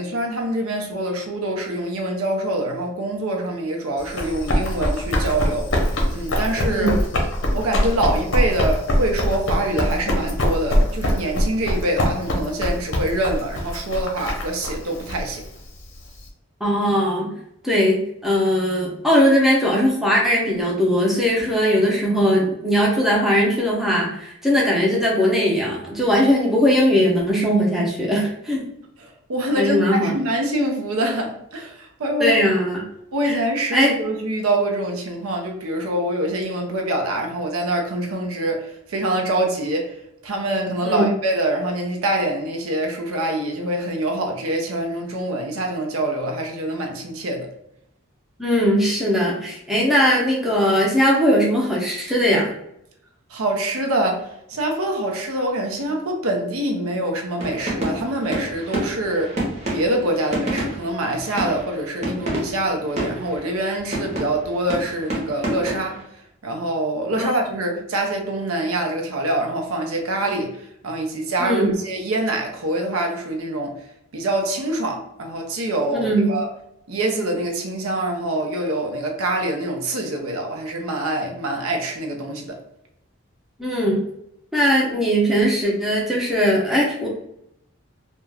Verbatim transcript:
虽然他们这边所有的书都是用英文教授的，然后工作上面也主要是用英文去交流，嗯，但是我感觉老一辈的会说华语的还是蛮多的，就是年轻这一辈的话，他们可能现在只会认了，然后说的话和写都不太行。哦，对，呃，澳洲这边主要是华人比较多，所以说有的时候你要住在华人区的话，真的感觉就在国内一样，就完全你不会英语也能生活下去，哇，那还是真的还是蛮好的。蛮幸福的。我对我呀，我以前实习的时候哎，就遇到过这种情况，就比如说我有些英文不会表达，然后我在那儿吭哧吭哧，非常的着急。他们可能老一嗯。辈的，然后年纪大一点的那些叔叔阿姨就会很友好，直接切换成中文，一下就能交流了，还是觉得蛮亲切的。嗯，是的，哎，那那个新加坡有什么好吃的呀？好吃的，新加坡的好吃的，我感觉新加坡本地没有什么美食吧，他们的美食都是别的国家的美食，可能马来西亚的或者是印度尼西亚的多点。然后我这边吃的比较多的是那个乐沙，然后乐沙吧就是加一些东南亚的这个调料，然后放一些咖喱，然后以及加入一嗯些椰奶，口味的话就属于那种比较清爽，然后既有那嗯。个椰子的那个清香，然后又有那个咖喱的那种刺激的味道，我还是蛮爱蛮爱吃那个东西的。嗯，那你平时就是，哎，我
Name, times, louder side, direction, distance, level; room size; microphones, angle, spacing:
voice 1, 0.0-5.7 6.1-6.9 7.5-15.4 29.0-32.4 33.1-39.9 40.2-47.5 53.3-59.3 59.7-66.0 66.4-70.5 70.8-73.8 74.1-76.5 76.9-82.6, right 1 dB, 80° right, 0.6 m, -25 dB
Run, 4.0-16.2, equal, 60° left, 0.6 m, -23 dB
voice 2, 6.6-7.0 16.6-17.3 17.6-28.6 29.6-30.1 32.2-32.8 33.2-33.4 33.7-33.9 40.8-41.1 48.4-52.5 67.2-67.3 71.4-71.8 75.9-76.4 83.6-84.0 84.5-87.1, equal, ahead, 0.5 m, -19 dB
sound 1, 57.4-66.0, right 1 dB, 30° right, 0.8 m, -30 dB
2.3 x 2.2 x 3.2 m
head